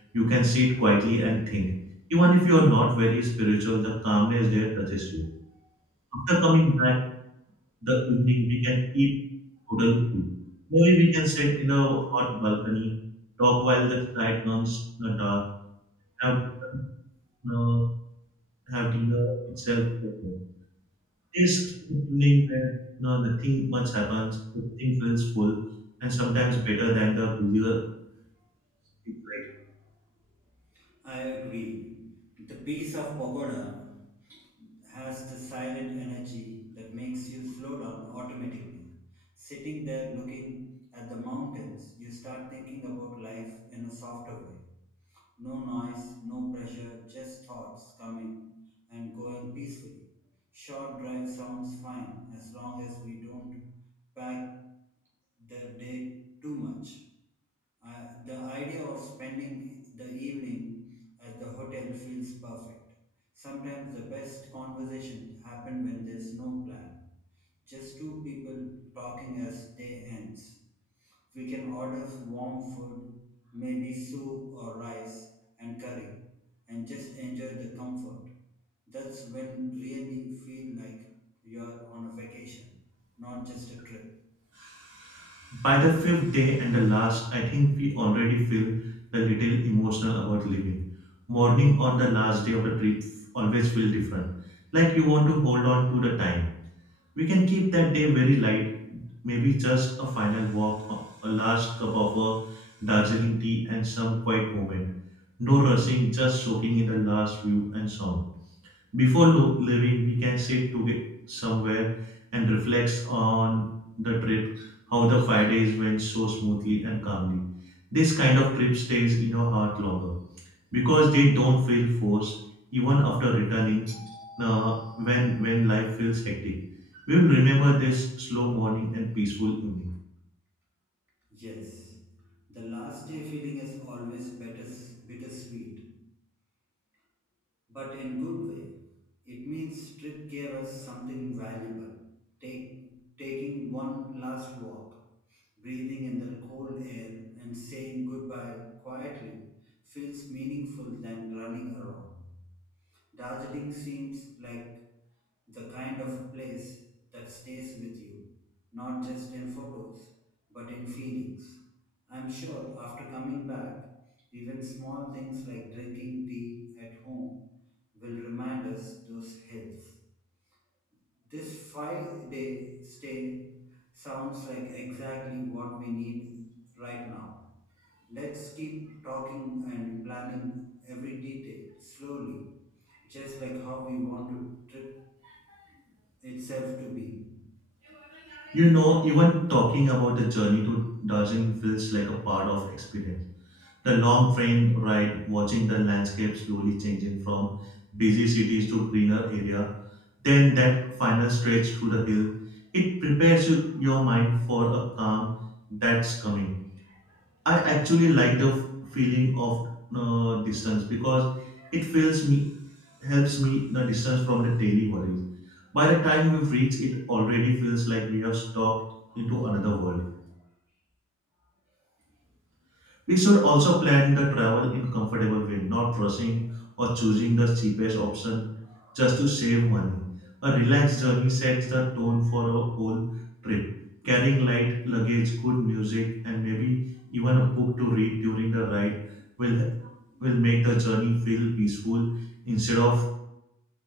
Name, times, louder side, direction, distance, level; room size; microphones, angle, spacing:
voice 1, 0.1-1.7 2.1-5.2 6.3-6.9 7.8-9.2 9.7-10.2 10.7-12.9 13.4-15.4 16.2-16.3 17.4-17.8 18.7-20.3 21.3-21.7 22.1-22.7 23.0-24.4 24.8-25.6 26.0-27.8 29.2-29.4 84.6-88.8 89.1-90.8 91.3-92.9 93.3-94.2 94.7-96.4 97.2-104.8 105.4-108.2 108.9-111.0 111.3-111.9 112.3-113.7 114.0-117.4 117.9-120.1 120.7-122.4 122.7-126.5 127.1-129.9 187.9-193.2 193.8-197.5 197.9-199.7 200.2-202.3 202.7-205.3 205.7-206.5 207.4-208.6 208.9-209.6 209.9-212.5 213.0-215.2 215.7-218.8 219.1-220.0 223.1-226.5 226.8-228.4 228.9-230.0 230.4-233.0 233.4-233.6 234.0-236.8 237.1-239.0 239.4-239.7 240.2-242.1 242.4-243.1, equal, 85° right, 1.4 m, -24 dB
voice 2, 30.7-44.6 45.1-50.0 50.5-53.8 54.2-54.7 55.4-57.1 57.8-62.9 63.4-67.0 67.7-70.6 71.0-76.3 76.7-78.3 78.9-82.7 83.2-84.1 123.6-124.1 124.3-124.4 131.3-132.1 132.5-136.1 137.7-138.9 139.2-142.1 142.4-152.2 153.1-154.9 155.5-158.2 158.7-160.1 160.5-161.6 162.1-164.0 164.3-167.4 167.9-170.0 171.3-173.7 173.9-177.5 178.1-182.5 183.0-185.1 186.2-187.5 206.9-207.0 214.9-215.1 215.7-215.8 226.0-226.1 228.6-229.0 230.3-230.4 231.6-231.7 232.3-232.4, left 1 dB, 10° right, 1.3 m, -39 dB
4.0 x 3.7 x 2.2 m
head